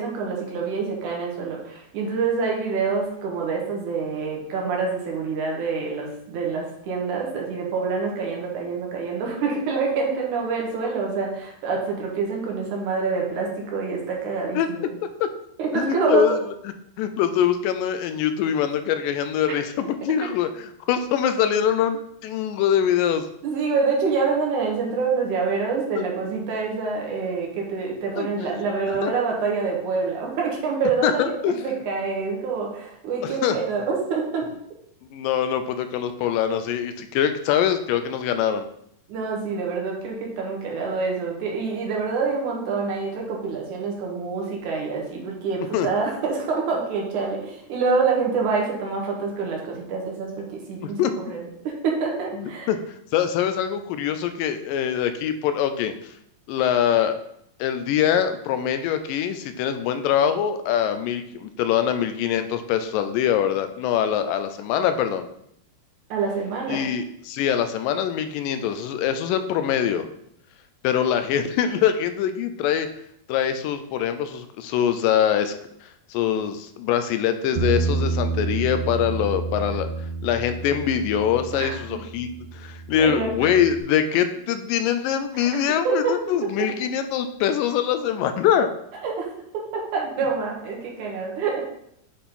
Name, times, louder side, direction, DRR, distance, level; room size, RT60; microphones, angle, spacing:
voice 1, 0.0-14.9 15.6-16.3 19.5-19.6 23.4-31.3 31.6-34.5 39.1-52.7 66.1-66.8 81.5-82.0 83.0-83.3 85.3-85.5 85.8-86.7 89.0-91.6, right 4 dB, 70° right, -1 dB, 2.5 m, -26 dB
voice 2, 15.7-16.4 17.0-20.5 20.9-23.3 26.0-26.1 28.2-28.6 29.0-29.1 31.0-31.6 33.2-33.6 35.1-38.7 45.7-45.9 50.8-51.1 52.3-52.8 53.1-55.9 56.5-57.2 57.6-65.3 66.7-70.1 70.8-72.9 73.3-75.5 76.1-79.9 80.2-88.7, left 9 dB, 90° left, 9 dB, 2.3 m, -23 dB
Bass guitar, 77.6-83.8, right 4 dB, 90° right, 1.4 m, -29 dB
8.3 x 4.2 x 3.7 m, 0.74 s
omnidirectional pair, 3.8 m